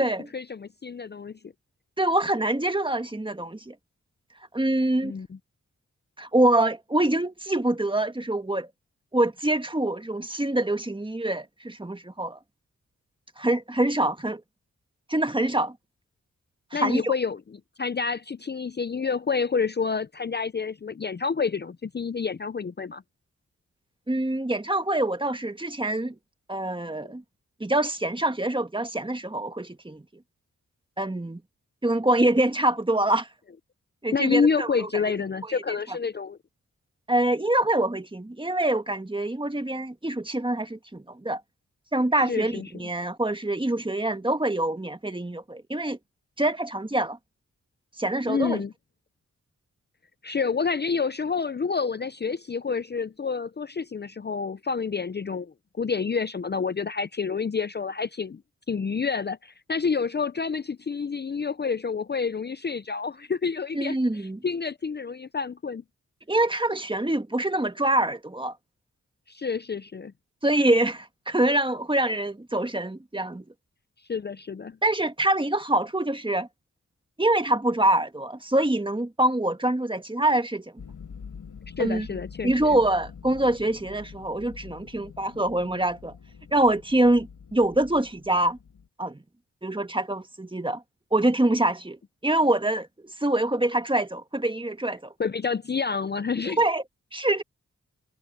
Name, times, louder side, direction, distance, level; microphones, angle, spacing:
voice 1, 0.3-1.4 5.0-5.3 16.7-23.0 34.1-36.4 42.1-42.9 48.3-48.7 50.2-58.4 58.7-65.8 69.3-70.1 74.1-74.8 81.8-82.8 95.2-96.6, left 5 dB, 35° left, 0.6 m, -28 dB
voice 2, 2.0-3.7 4.5-5.1 6.2-8.7 9.1-12.4 13.4-14.4 15.1-15.7 16.7-17.1 24.1-26.1 26.5-27.2 27.6-30.0 31.0-31.4 31.8-33.3 34.0-34.9 37.1-41.4 41.9-46.0 46.4-47.2 48.0-48.6 63.7-64.4 66.3-68.5 70.4-73.4 74.8-76.5 77.2-80.6 81.8-82.1 82.4-86.1 86.5-88.6 89.0-89.2 89.6-90.8 91.1-92.0 92.2-95.1 96.4-96.8 97.1-97.4, right 1 dB, 15° right, 1.8 m, -25 dB
sound 1, 80.8-88.9, left 6 dB, 75° left, 2.6 m, -45 dB
cardioid pair, 50°, 31 cm